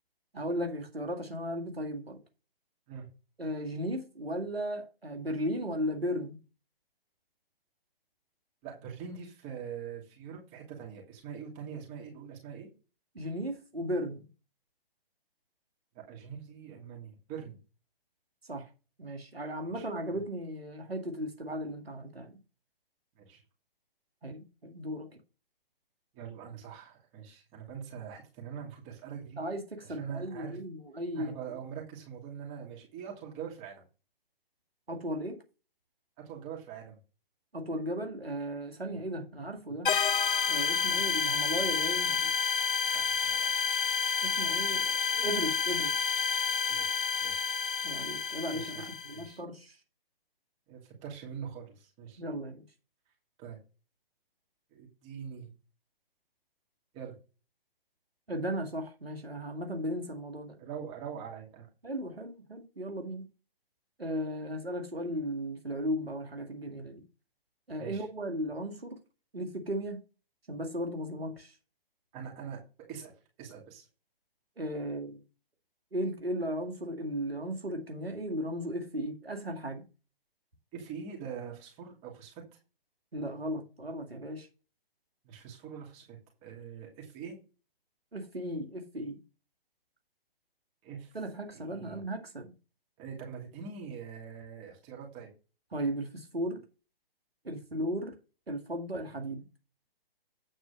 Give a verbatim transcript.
هقول لك الاختيارات عشان انا قلبي طيب برضه. آه جنيف ولا آه برلين ولا بيرن؟ لا برلين دي في في يوروب في حته ثانيه، اسمها ايه والثانيه اسمها ايه؟ الاولى اسمها ايه؟ جنيف وبيرن. لا جنيف دي المانيا، بيرن. صح ماشي. عامة عجبتني حتة الاستبعاد اللي انت عملتها. ماشي حلو، دورك. يلا انا صح ماشي. انا بنسى حته ان انا المفروض اسالك دي. عايز تكسب اي اي انا ببقى مركز في موضوع ان انا ماشي. ايه اطول جبل في العالم؟ اطول ايه؟ اطول جبل في العالم. اطول جبل آه ثانيه ايه ده؟ انا عارفه ده. آه اسمه ايه؟ الهيمالايا باين. اسمه ايه؟ ايفرست. ايفرست. عيب عليك عيب عليك ما تطرش. ما تطرش منه خالص. ماشي يلا يا باشا. طيب اديني يلا. ده انا صح ماشي. عامة بننسى الموضوع ده. روق روق عليا. حلو حلو حلو يلا بينا. أه هسألك سؤال في العلوم بقى والحاجات الجميلة دي. أه ايه هو العنصر ليك في الكيمياء عشان بس برضه ما اظلمكش؟ انا انا اسأل اسأل بس. أه ايه ايه العنصر العنصر الكيميائي اللي رمزه اف اي؟ اسهل حاجة. اف اي ده فوسفور او فوسفات؟ لا غلط غلط يا باشا. مش فوسفور ولا فوسفات. اف اي اف اي اف اي انا هكسب. انا انا هكسب. طب ما تديني اختيارات. طيب طيب الفسفور، الفلور، الفضة، الحديد.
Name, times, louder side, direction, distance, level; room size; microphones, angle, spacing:
voice 1, 0.3-2.2 3.4-6.4 13.1-14.2 18.5-18.7 19.0-22.4 24.2-25.1 29.4-31.3 34.9-35.4 37.5-39.9 40.5-42.3 44.2-45.9 47.8-49.8 52.2-52.6 58.3-60.6 61.8-63.3 64.0-67.0 67.7-69.0 69.3-70.0 70.5-71.5 74.6-75.2 75.9-79.8 83.1-84.5 88.1-89.2 91.1-92.5 95.7-96.6 97.4-98.1 98.5-99.5, equal, 80° right, 2.0 m, -36 dB
voice 2, 8.6-12.7 15.9-17.6 19.7-20.2 23.1-23.4 26.1-29.4 29.9-30.6 31.1-33.8 36.2-37.0 38.9-39.0 42.9-43.5 46.7-47.5 48.5-49.4 50.7-52.2 53.4-53.6 54.7-55.5 56.9-57.1 60.6-61.7 67.8-68.1 72.1-73.1 73.4-73.9 80.7-82.4 85.2-87.3 90.8-91.1 91.7-92.0 93.0-95.3, right 7 dB, 20° right, 2.8 m, -43 dB
sound 1, 39.9-49.2, left 6 dB, 60° left, 0.5 m, -29 dB
8.8 x 4.7 x 6.2 m
figure-of-eight pair, 130°, 30 cm